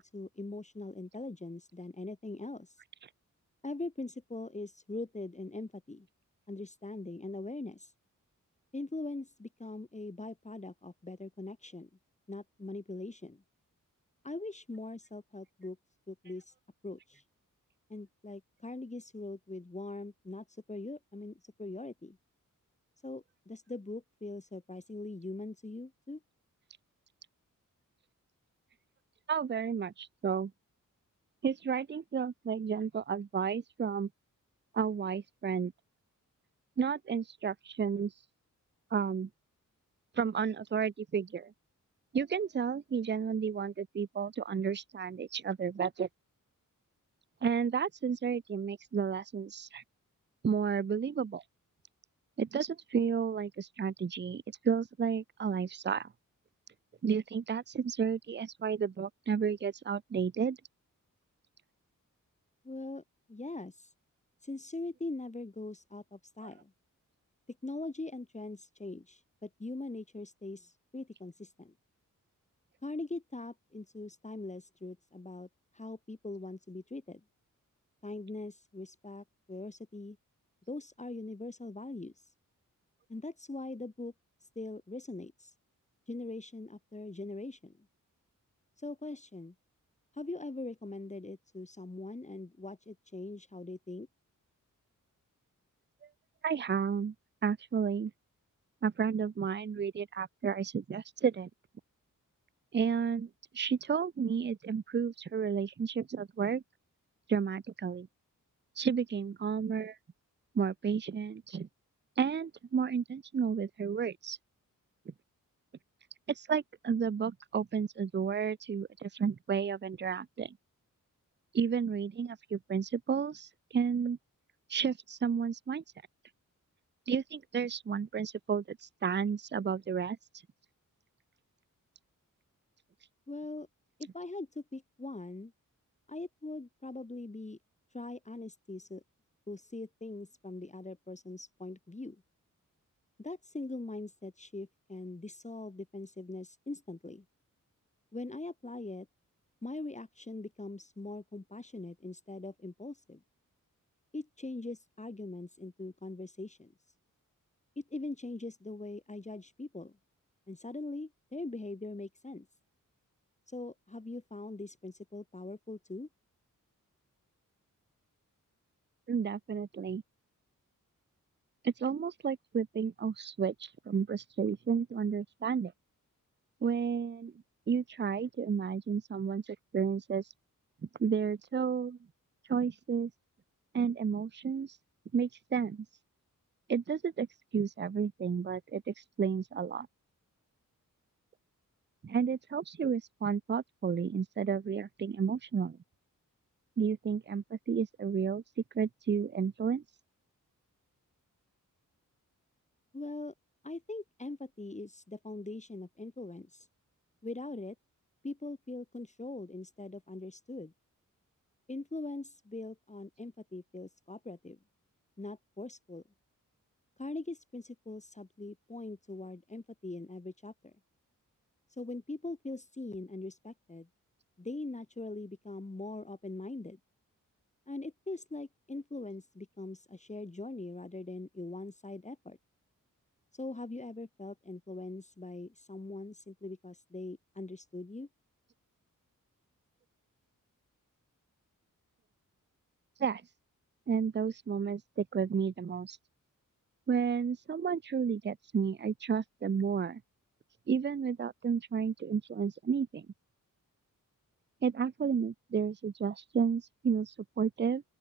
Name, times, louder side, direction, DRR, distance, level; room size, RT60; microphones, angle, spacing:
voice 1, 0.0-2.8 3.6-6.1 6.5-7.9 8.7-11.9 12.3-13.4 14.2-15.8 16.1-16.5 16.8-17.2 17.9-22.2 23.0-26.2 62.6-63.0 63.3-63.9 64.4-66.7 67.6-71.7 72.8-75.5 75.7-77.2 78.0-80.2 80.7-82.3 83.1-84.1 84.4-85.5 86.1-87.7 88.8-89.5 90.1-94.1 133.3-133.7 134.0-135.5 136.1-137.6 137.9-139.0 139.5-142.2 143.2-147.2 148.1-149.1 149.6-153.2 154.1-156.7 157.8-159.9 160.5-162.5 163.5-166.1 202.9-203.3 203.6-206.7 207.2-207.8 208.2-210.7 211.7-214.6 215.2-216.0 217.0-220.7 221.8-223.9 224.4-226.8 227.7-232.4 233.3-238.1, left 2 dB, 20° left, 5.8 m, -42 dB
voice 2, 29.3-30.5 31.4-34.1 34.7-35.7 36.8-38.1 38.9-39.3 40.2-41.5 42.1-46.1 47.4-49.8 50.4-51.4 52.4-56.1 57.0-60.6 96.4-97.1 97.4-98.1 98.8-101.5 102.7-106.6 107.3-108.1 108.8-110.0 110.5-111.7 112.2-114.4 116.4-120.5 121.5-124.2 124.7-125.8 127.1-130.2 169.1-170.0 171.6-175.7 176.6-177.3 177.7-179.4 179.7-180.2 181.0-182.0 182.5-183.1 183.7-184.7 185.1-185.9 186.7-187.3 187.5-189.9 192.0-195.8 196.8-198.4 198.7-199.8 243.0-243.2 243.9-246.0 246.9-250.0 250.7-253.1 254.6-257.8, right 6 dB, 35° right, 0.6 m, -32 dB
open air
wide cardioid pair, 165°, 33 cm